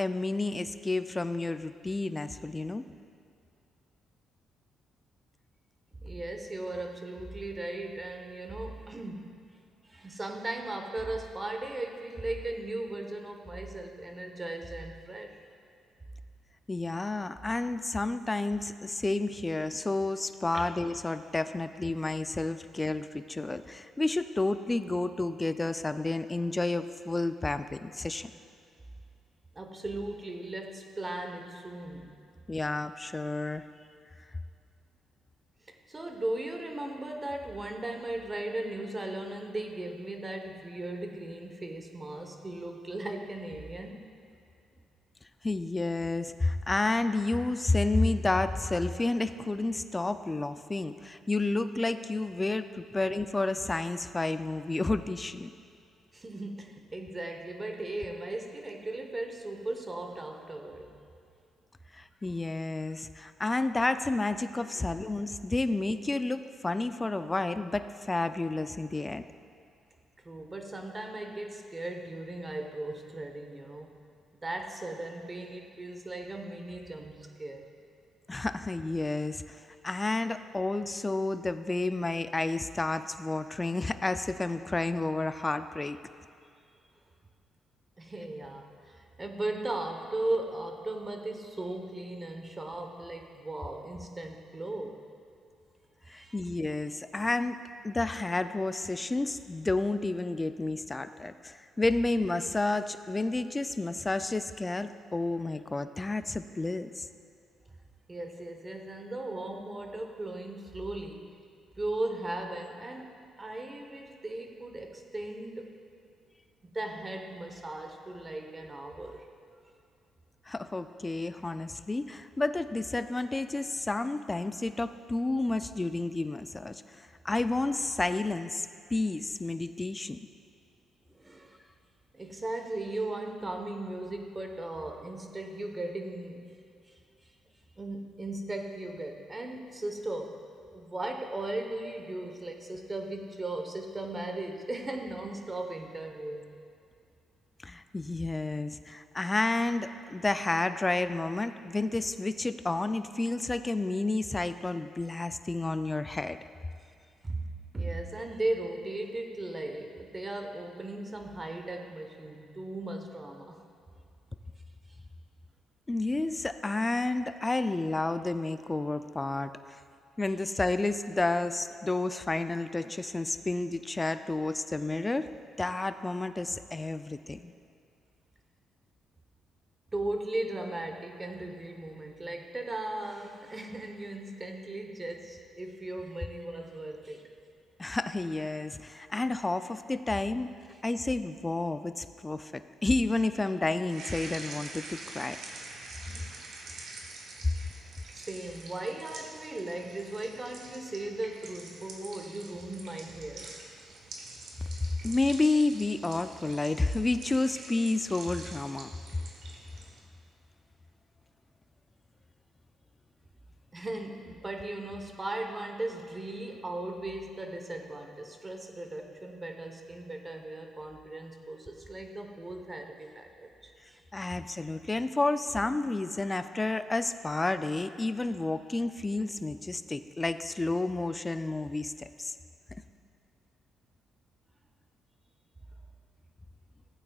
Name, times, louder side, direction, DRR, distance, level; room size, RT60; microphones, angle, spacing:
voice 1, 0.0-2.8 16.7-28.3 32.5-33.6 45.4-55.5 61.9-69.2 78.3-86.0 96.1-97.6 97.8-107.1 120.5-130.3 147.6-156.4 165.9-169.8 170.2-175.3 175.6-177.5 187.8-195.4 205.0-208.9 224.1-232.3, left 2 dB, 20° left, 10 dB, 0.3 m, -31 dB
voice 2, 5.9-9.4 9.8-15.4 20.5-20.7 29.5-32.1 35.6-44.0 56.1-60.9 64.7-64.8 70.2-74.0 74.3-77.7 88.0-95.0 96.0-96.3 107.7-107.8 108.1-111.4 111.8-115.7 116.6-119.3 131.1-131.6 132.1-136.5 136.9-137.3 137.8-140.4 140.7-146.5 156.8-156.9 157.2-163.6 179.9-187.2 198.1-203.5 213.7-224.0, right 2 dB, 25° right, 4 dB, 1.0 m, -37 dB
sound 1, 193.9-210.0, right 3 dB, 70° right, 1.3 m, -46 dB
15.0 x 8.6 x 2.4 m, 2.4 s
cardioid pair, 90°, 0 cm